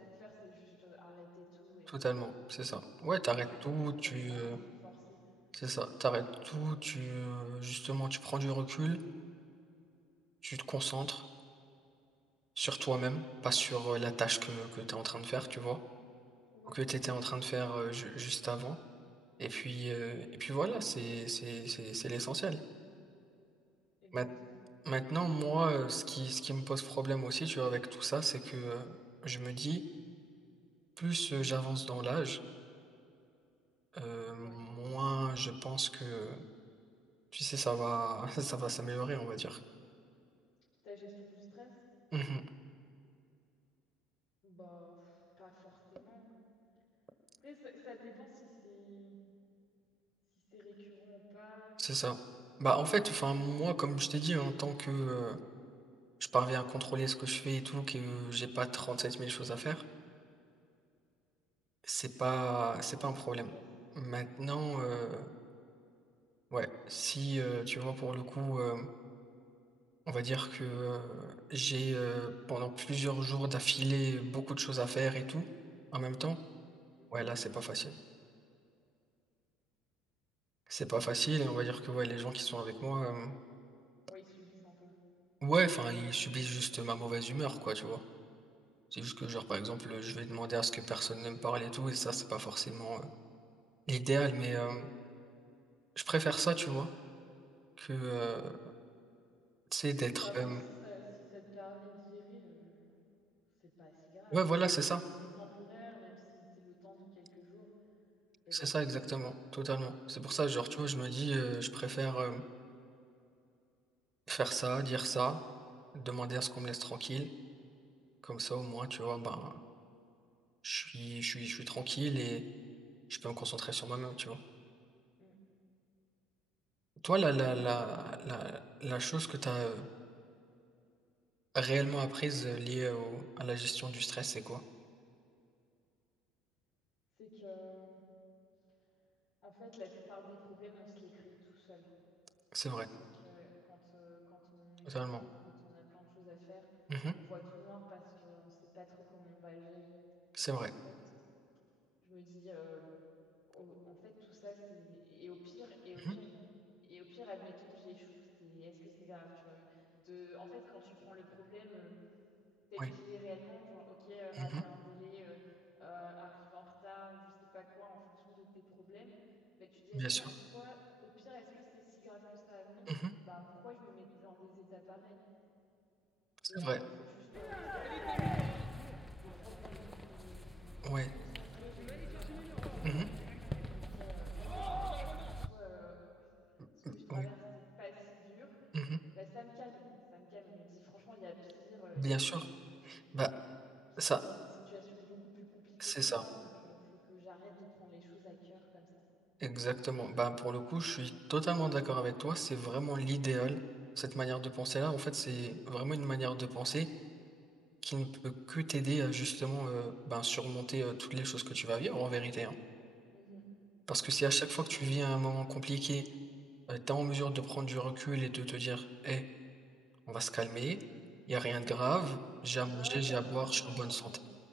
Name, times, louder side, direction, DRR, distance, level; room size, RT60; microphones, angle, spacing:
voice 1, 0.1-2.0 3.3-3.7 4.0-5.2 16.5-16.8 24.0-24.6 34.4-34.6 40.8-41.8 44.4-46.3 47.4-49.2 50.5-51.8 63.5-63.6 64.1-64.3 77.0-77.3 84.1-84.9 100.2-102.9 103.6-104.4 105.2-107.7 108.5-109.0 125.2-125.4 137.2-138.0 139.4-141.9 142.9-146.7 147.1-149.9 150.6-150.9 152.0-152.9 153.5-156.3 156.9-161.9 162.7-169.1 169.6-172.9 173.2-175.2 176.5-178.6 179.2-180.7 181.0-182.5 183.7-184.3 185.3-186.3 186.9-188.6 189.1-192.5 192.8-193.1 193.9-198.9 213.1-213.4 214.4-215.0 222.5-224.2, left 2 dB, 60° left, -4 dB, 5.3 m, -53 dB
voice 2, 1.9-4.6 5.5-9.0 10.4-11.2 12.6-15.8 16.7-18.8 19.4-22.6 24.1-24.3 24.8-29.0 29.2-29.8 31.0-32.4 33.9-36.4 37.3-39.6 42.1-42.4 51.8-52.2 52.6-55.4 56.2-59.8 61.8-63.5 64.0-65.2 66.5-68.9 70.1-75.5 75.9-76.4 77.1-78.0 80.7-83.3 85.4-88.0 88.9-93.1 93.9-94.9 96.0-96.9 97.8-98.5 99.7-100.6 104.3-105.0 108.5-112.4 114.3-115.4 115.9-117.3 118.2-119.6 120.6-122.4 123.1-124.4 127.0-129.9 131.5-134.6 142.5-142.9 144.8-145.2 146.9-147.1 150.3-150.7 156.0-156.1 162.8-162.9 164.4-164.6 169.9-170.3 172.9-173.1 176.5-176.8 180.8-181.1 182.8-183.1 186.8-187.3 188.7-189.0 192.0-192.4 192.8-193.3 194.0-194.2 195.8-196.2 199.4-203.6 204.0-206.9 207.8-212.5 213.9-216.0 216.7-219.2 220.1-220.8 221.3-224.2, right 4 dB, 20° right, 11 dB, 1.4 m, -36 dB
sound 1, 177.3-185.5, equal, 5° left, 0.8 m, -42 dB
25.5 x 19.5 x 7.4 m, 2.5 s
supercardioid pair, 110°, 0 cm